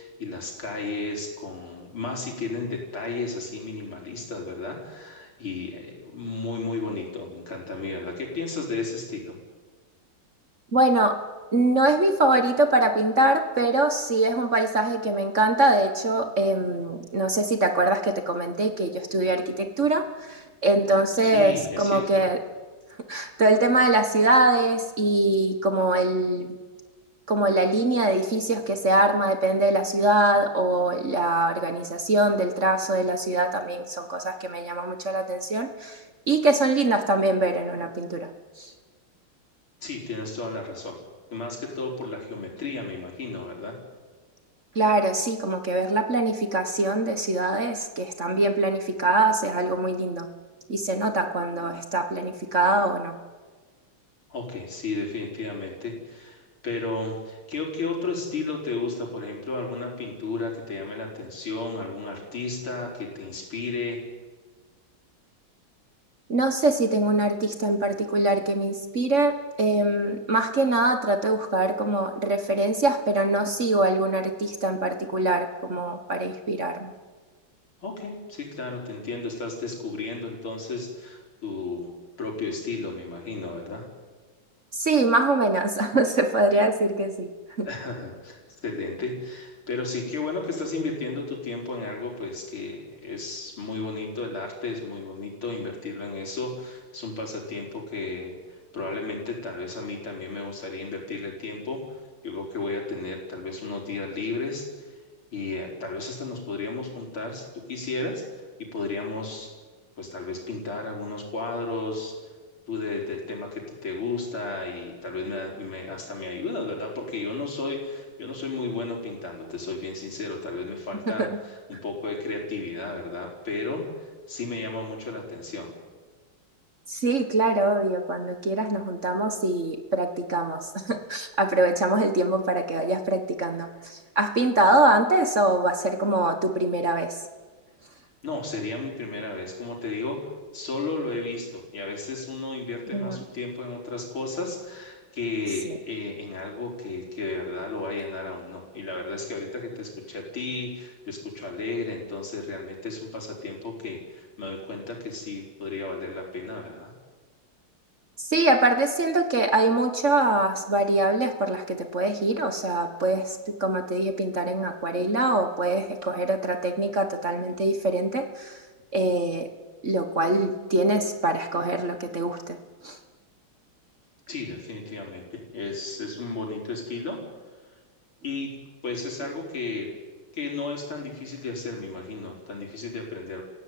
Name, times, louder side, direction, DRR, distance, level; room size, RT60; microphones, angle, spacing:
voice 1, 0.0-9.4 21.2-22.3 39.8-41.0 41.3-43.7 54.3-64.0 77.8-81.9 82.2-83.8 87.6-88.4 88.6-104.9 105.3-108.2 108.7-109.5 110.0-112.1 112.7-125.7 138.2-140.2 140.5-156.9 174.3-177.2 178.2-178.5 178.8-179.9 180.3-183.4, left 3 dB, 75° left, 0 dB, 5.6 m, -33 dB
voice 2, 10.7-11.2 11.5-22.4 23.1-26.5 27.3-36.0 36.3-38.3 38.6-38.7 44.7-50.3 50.7-53.2 66.3-76.9 84.7-87.3 87.6-87.7 121.2-121.3 126.9-137.2 142.9-143.2 145.6-145.8 158.2-168.6 168.9-169.5 169.8-172.6 172.8-173.0, right 2 dB, 40° right, 7 dB, 1.6 m, -23 dB
29.5 x 16.0 x 9.5 m, 1.4 s
omnidirectional pair, 2.3 m